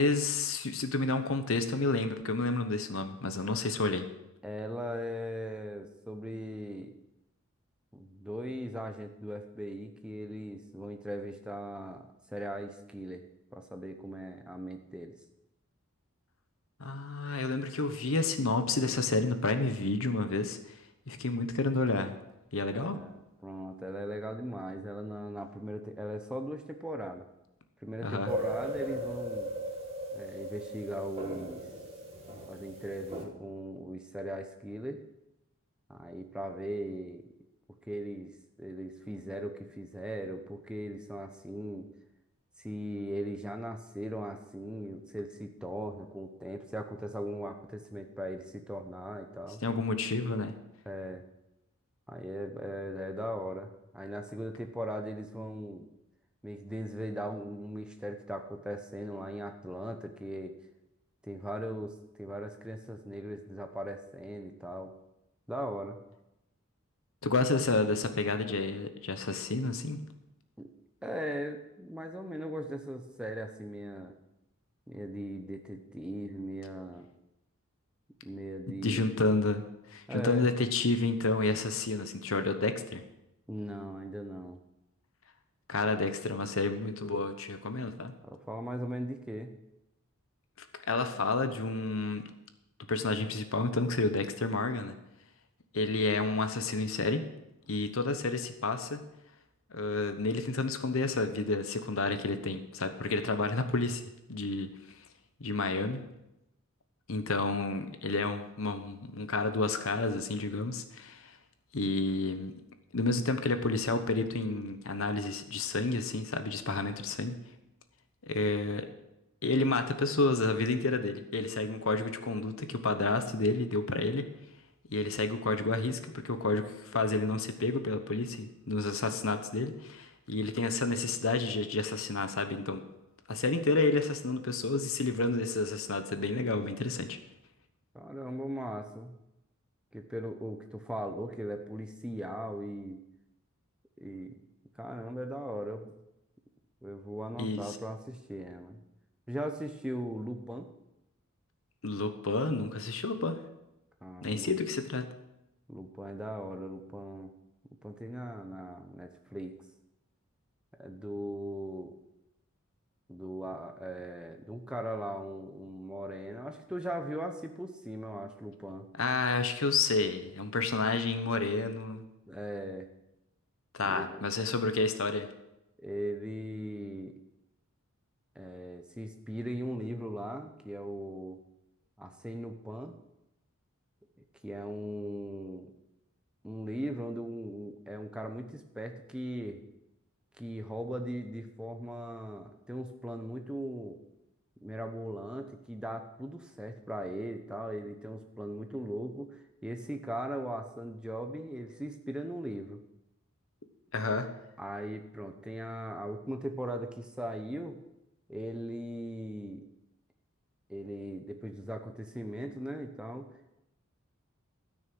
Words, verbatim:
Se, se tu me der um contexto, eu me lembro, porque eu me lembro desse nome, mas eu não sei se eu olhei. Ela é sobre dois agentes do F B I que eles vão entrevistar serial killer para saber como é a mente deles. Ah, eu lembro que eu vi a sinopse dessa série no Prime Video uma vez e fiquei muito querendo olhar. E é legal? Pronto, ela é legal demais. Ela na, na primeira, te- ela é só duas temporadas. Primeira Aham. temporada eles vão é, investigar os, fazer entrevista com os serial killers, aí para ver por que eles, eles fizeram o que fizeram, por que eles são assim, se eles já nasceram assim, se eles se tornam com o tempo, se acontece algum acontecimento para eles se tornar e Se tem tal. algum motivo, né? Aí é, é, é da hora. Aí na segunda temporada eles vão meio que desvendar um, um mistério que está acontecendo lá em Atlanta, que tem vários, tem várias crianças negras desaparecendo e tal. Da hora. Tu gosta dessa, dessa pegada de, de assassino, assim? É, mais ou menos eu gosto dessa série assim, minha, minha de detetive, minha, minha De de. juntando, juntando É, detetive, então, e assassino, assim. Tu já olhou Dexter? não, ainda não. Cara, Dexter é uma série muito boa, eu te recomendo, tá? Ela fala mais ou menos de quê? Ela fala de um... do personagem principal, então, que seria o Dexter Morgan, né? Ele é um assassino em série e toda a série se passa ah, nele tentando esconder essa vida secundária que ele tem, sabe? Porque ele trabalha na polícia de, de Miami. Então, ele é um, uma- um cara duas caras, assim, digamos. E do mesmo tempo que ele é policial, perito em análise de sangue, assim, sabe? De esparramento de sangue. é, Ele mata pessoas a vida inteira dele. Ele segue um código de conduta que o padrasto dele deu pra ele. E ele segue o código à risca, porque o código que faz ele não ser pego pela polícia nos assassinatos dele. E ele tem essa necessidade de, de assassinar, sabe? Então, a série inteira é ele assassinando pessoas e se livrando desses assassinatos. É bem legal, bem interessante. Caramba, massa. Que pelo o que tu falou, que ele é policial e, e caramba, é da hora. Eu vou anotar E pra assistir ela. Já assistiu Lupin? Lupin, nunca assisti Lupin. Nem Caramba, sei do que se trata. Lupin é da hora. Lupin, Lupin tem na, na Netflix. É do, do, a- é, de um cara lá, um, um moreno. Acho que tu já viu assim por cima, eu acho, Lupin. Ah, acho que eu sei. É um personagem moreno. É, Tá, mas é sobre o que é a história? ele é, se inspira em um livro lá, que é o Arsène Lupin, que é um, um livro onde um, é um cara muito esperto que, que rouba de, de forma. Tem uns planos muito mirabolantes que dá tudo certo pra ele e tal. Ele tem uns planos muito loucos. E esse cara, o Hassan Job, ele se inspira no livro. Aham. Aí pronto, tem a, a última temporada que saiu, ele, ele, depois dos acontecimentos, né, e tal,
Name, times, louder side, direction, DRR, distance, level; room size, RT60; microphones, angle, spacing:
voice 1, 0.0-4.1 16.8-20.7 21.1-22.2 22.5-23.0 28.0-28.3 49.6-50.5 67.2-70.0 78.8-79.6 79.9-83.0 85.7-88.1 90.9-92.2 92.9-94.9 95.7-97.2 97.7-99.0 99.7-104.0 104.3-104.7 105.4-106.0 107.1-111.3 111.7-112.5 112.9-117.4 118.2-118.9 119.4-124.2 124.9-132.8 133.3-137.2 147.4-147.6 151.8-153.4 154.2-155.1 169.0-172.0 173.7-175.3 203.9-204.3, left 3 dB, 70° left, 9 dB, 1.0 m, -30 dB
voice 2, 4.4-6.9 7.9-13.2 13.5-15.2 22.7-23.2 23.4-27.3 27.8-29.5 30.1-31.6 32.5-35.0 35.9-37.2 37.9-38.3 38.6-41.9 42.6-49.6 50.9-51.2 52.1-53.7 53.9-55.9 56.4-60.5 61.2-64.9 65.5-66.0 70.6-70.7 71.0-74.1 74.9-77.1 78.2-79.1 80.1-80.5 83.5-84.6 88.2-89.5 137.9-139.1 139.9-143.0 144.0-144.4 144.8-146.0 146.8-148.8 149.3-150.7 154.0-154.6 155.7-157.3 157.8-159.5 160.8-161.9 163.1-168.8 172.3-172.9 173.8-174.2 175.8-177.2 178.3-181.4 182.0-182.9 184.4-185.7 186.4-189.6 190.4-194.0 194.6-202.8 204.6-207.8 208.3-209.6 210.7-213.3, equal, 5° right, 5 dB, 0.8 m, -39 dB
sound 1, 28.3-33.2, equal, 30° right, 1.8 m, -37 dB
13.5 x 6.4 x 6.1 m, 0.89 s
head